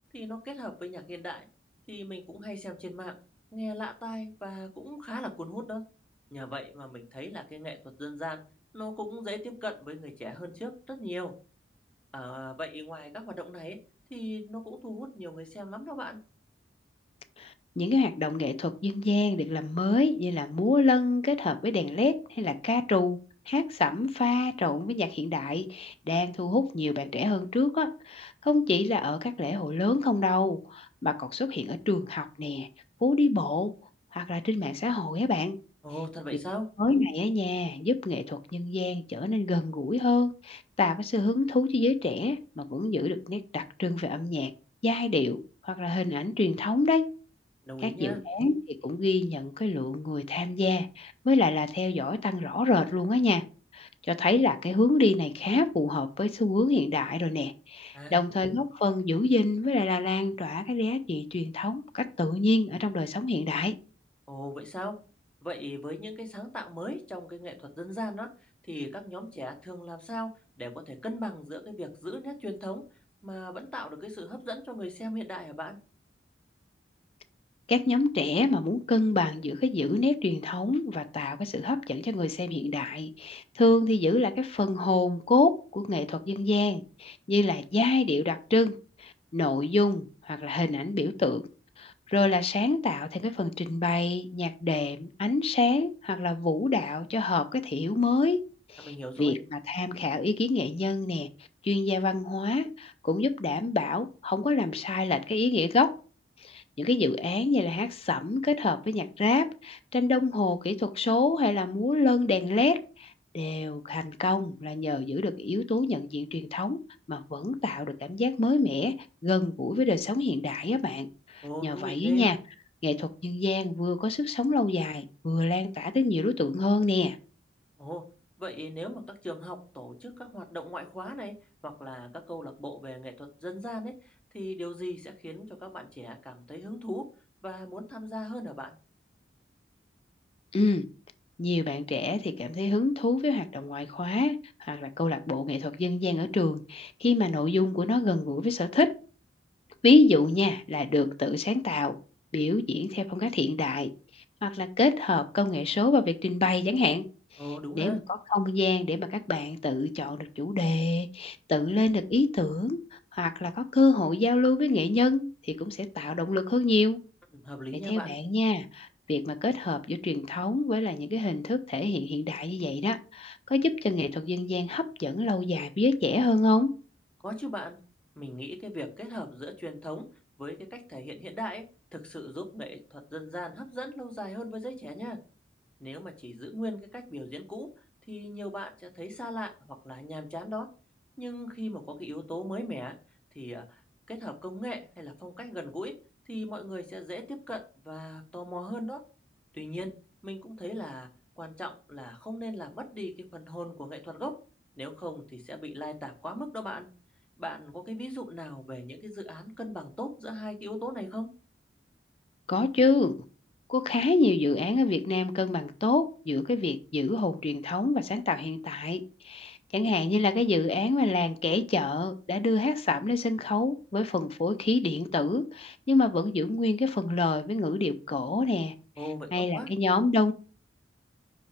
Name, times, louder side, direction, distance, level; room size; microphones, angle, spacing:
voice 1, 0.1-1.5 1.9-3.1 3.5-5.8 6.3-8.4 8.7-11.3 12.1-13.8 14.1-16.2 35.8-36.7 47.6-48.2 57.9-58.2 64.3-65.0 65.4-68.3 68.7-70.3 70.6-72.8 73.2-75.8 98.8-99.4 121.4-122.3 127.8-128.0 128.4-131.3 131.6-137.1 137.4-138.8 157.4-158.0 167.4-168.2 177.2-177.8 178.2-180.0 180.4-181.6 181.9-185.2 185.8-187.7 188.1-190.7 191.2-192.9 193.3-193.8 194.1-195.9 196.3-199.0 199.5-199.9 200.2-201.1 201.4-204.3 204.8-206.9 207.4-211.3 229.0-229.7, left 1 dB, 5° left, 1.0 m, -39 dB
voice 2, 17.4-23.2 23.5-32.7 33.0-33.7 34.1-35.6 36.8-44.5 44.8-47.1 47.8-48.5 48.8-53.4 53.7-63.7 77.7-91.4 91.8-98.4 98.7-101.3 101.6-105.9 106.4-116.8 117.1-118.9 119.2-122.4 122.8-127.2 140.5-140.8 141.4-148.9 149.8-152.0 152.3-153.9 154.4-157.0 157.3-157.4 157.8-167.0 167.9-176.7 212.5-213.1 213.7-228.7 229.3-230.3, left 3 dB, 35° left, 0.4 m, -27 dB
5.8 x 5.2 x 3.4 m
head